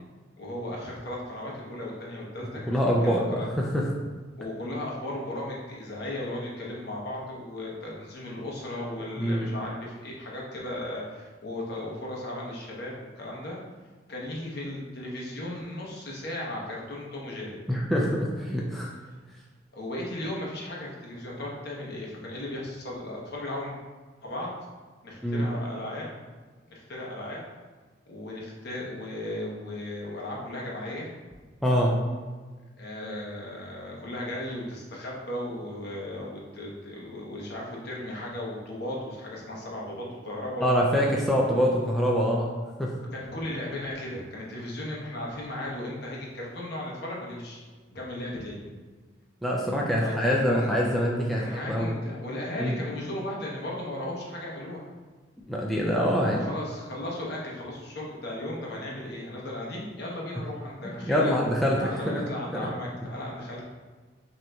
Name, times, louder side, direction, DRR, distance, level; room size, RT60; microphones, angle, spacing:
voice 1, 0.4-3.5 4.3-13.6 14.1-17.6 19.7-23.7 24.2-24.5 25.0-26.1 26.7-27.4 28.1-31.1 32.8-40.7 41.4-41.6 43.1-47.6 47.9-48.7 50.0-50.9 51.3-54.9 56.2-61.3 61.8-63.6, left 1 dB, 55° left, -3 dB, 0.9 m, -36 dB
voice 2, 2.7-3.2 3.6-3.9 9.2-9.5 17.7-18.9 25.2-25.5 31.6-31.9 40.6-42.5 42.8-42.9 49.4-51.9 52.6-52.8 55.5-56.4 61.1-62.2, equal, ahead, -4 dB, 0.3 m, -25 dB
6.0 x 2.8 x 2.2 m, 1.4 s
head